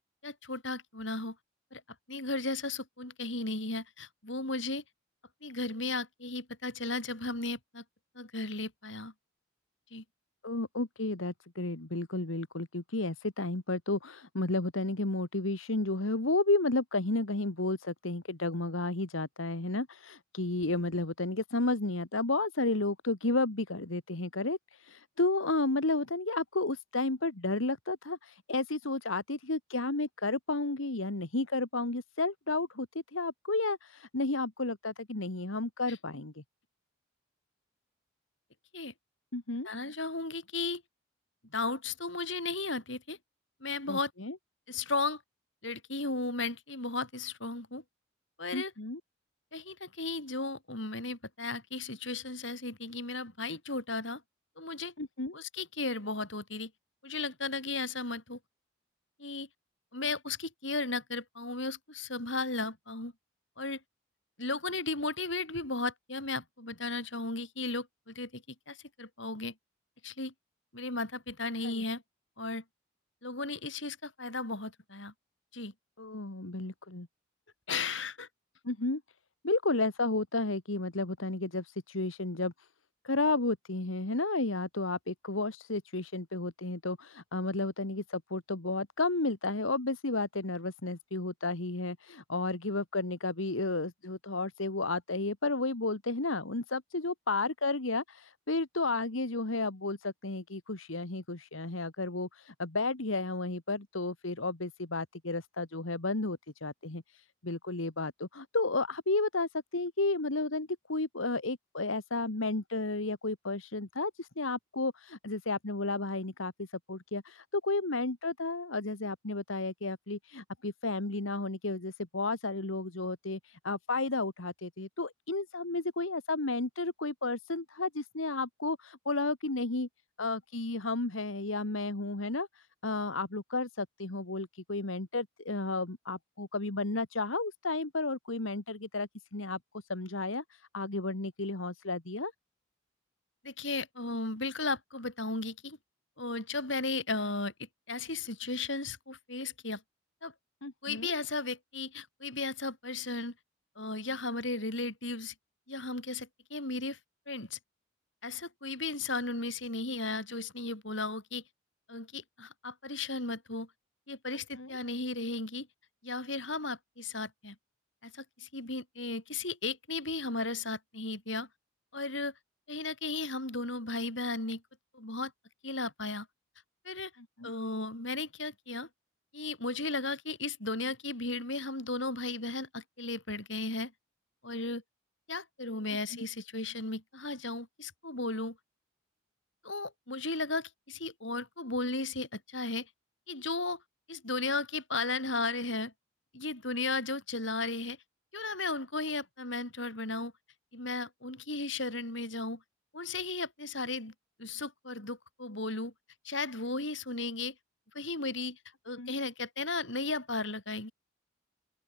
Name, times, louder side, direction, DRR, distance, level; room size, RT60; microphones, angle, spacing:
voice 1, 0.2-1.4 1.7-1.8 2.1-4.8 5.4-7.8 8.2-9.1 9.9-10.0 38.7-38.9 39.7-40.8 41.5-43.2 43.6-44.1 44.7-45.2 45.6-47.8 48.4-48.7 49.5-54.2 54.6-54.9 55.3-56.7 57.0-58.4 59.2-59.5 59.9-63.1 63.6-63.8 64.4-69.5 70.0-70.3 70.7-72.0 72.4-72.6 73.2-75.1 75.5-75.7 77.7-78.3 143.4-145.8 146.2-147.5 147.9-149.8 150.2-150.3 150.8-153.3 153.8-155.3 155.7-157.0 157.3-157.6 158.2-161.4 161.9-163.7 164.1-165.7 166.0-167.6 168.0-171.5 171.9-172.3 172.7-174.6 174.9-175.3 175.6-176.3 176.9-177.1 177.4-178.9 179.3-183.9 184.4-184.8 185.3-188.6 189.6-192.9 193.3-193.8 194.1-195.9 196.3-198.0 198.3-200.3 200.7-202.6 202.9-204.1 204.4-205.9 206.2-207.5 207.9-208.6 208.9-210.9, left 3 dB, 70° left, 5.3 m, -35 dB
voice 2, 10.4-36.4 39.3-39.7 43.9-44.4 48.5-49.0 55.0-55.4 71.6-71.8 76.0-77.1 78.6-79.0 79.4-82.5 83.0-129.9 130.2-139.6 139.9-142.3 150.6-151.1 164.6-164.7 177.4-177.5 186.1-186.2 209.0-209.1, left 2 dB, 90° left, 1.9 m, -32 dB
open air
head